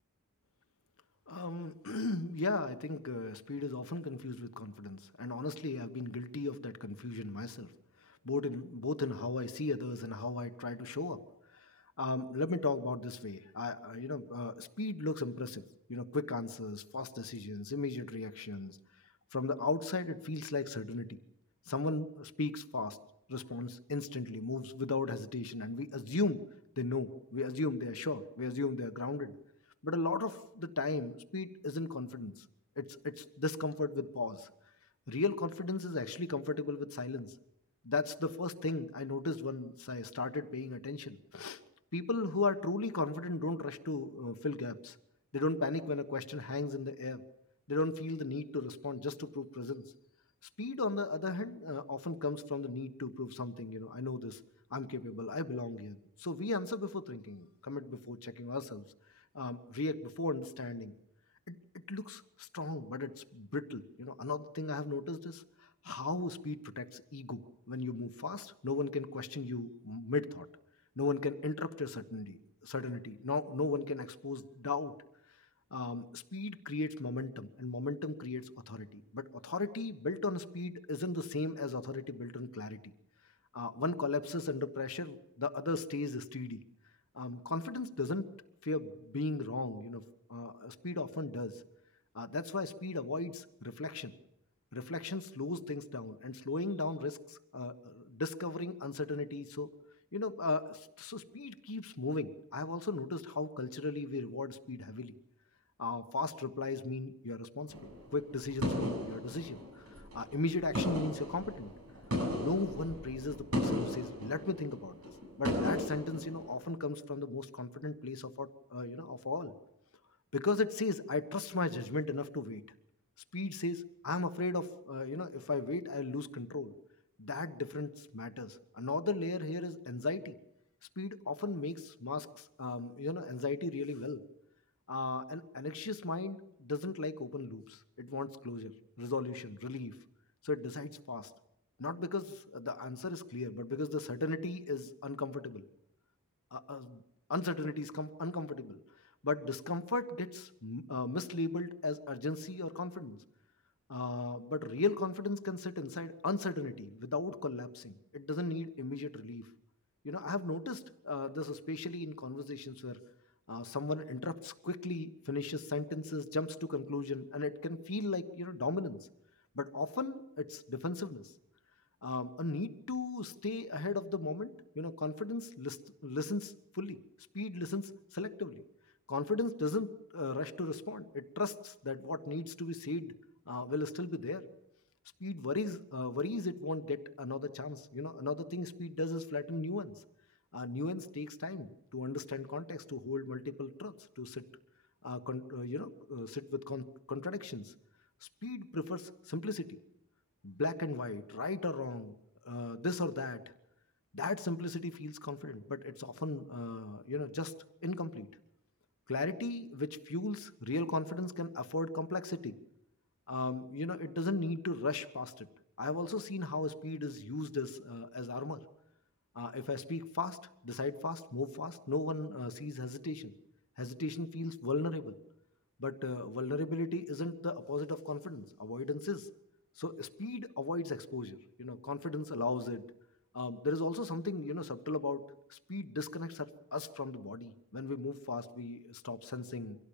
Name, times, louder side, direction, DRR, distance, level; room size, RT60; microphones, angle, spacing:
voice 1, 1.3-7.7 8.1-11.2 12.0-15.6 15.9-18.8 19.3-21.2 21.7-23.0 23.3-26.4 26.8-29.4 29.8-32.3 32.8-34.5 35.1-37.3 37.8-41.6 41.9-44.9 45.3-47.2 47.7-49.8 50.6-54.4 54.7-58.8 59.3-60.9 61.5-61.6 61.9-65.4 65.8-67.4 67.7-70.5 71.0-74.9 75.7-82.8 83.5-86.6 87.1-88.2 88.6-90.0 90.3-91.6 92.1-94.1 94.7-99.7 100.1-105.1 105.8-109.8 110.1-111.7 112.4-115.0 115.4-119.5 120.3-122.6 123.3-126.7 127.2-130.3 131.0-134.2 134.9-138.7 139.0-140.0 140.4-141.3 141.8-145.6 146.5-147.0 147.3-148.8 149.2-153.2 153.9-159.5 160.0-163.0 163.5-169.0 169.5-171.2 172.0-175.8 176.0-177.0 177.3-178.6 179.1-183.1 183.5-184.5 185.2-189.9 190.5-194.4 195.0-197.7 198.4-199.8 200.4-202.1 202.4-203.4 204.1-207.5 207.8-208.3 209.1-212.5 213.3-215.5 215.8-218.6 219.3-220.4 220.6-223.3 223.8-225.2 225.8-229.3 229.8-232.8 233.3-235.2 235.5-239.8, left 3 dB, 70° left, 10 dB, 1.3 m, -36 dB
sound 1, 107.7-110.4 110.6-116.5, left 1 dB, 85° right, 7.4 m, -36 dB
24.5 x 16.5 x 7.3 m, 0.80 s
head